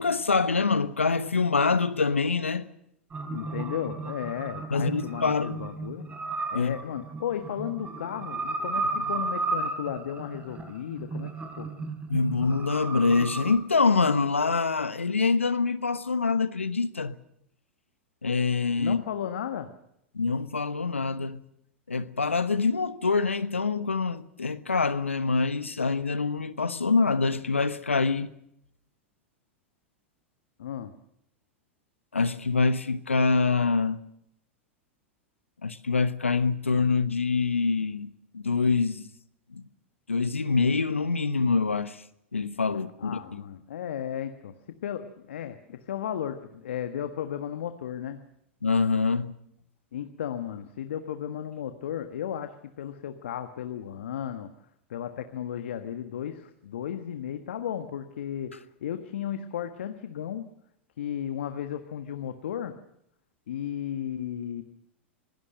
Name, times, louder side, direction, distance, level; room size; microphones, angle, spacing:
voice 1, 0.0-2.7 4.7-5.6 6.5-6.7 12.1-17.2 18.2-19.0 20.1-21.4 21.9-28.3 32.1-34.0 35.6-39.1 39.5-39.6 40.1-42.0 42.3-43.5 48.6-49.3, left 4 dB, 85° left, 1.1 m, -25 dB
sound 1, 3.1-13.6, right 3 dB, 20° right, 3.4 m, -34 dB
voice 2, 3.3-6.1 6.5-11.7 18.8-19.7 30.6-30.9 43.0-48.2 49.9-54.5 54.9-60.5 61.0-62.8 63.5-64.6, left 9 dB, 70° left, 1.4 m, -34 dB
26.5 x 19.5 x 6.5 m
figure-of-eight pair, 95°, 7 cm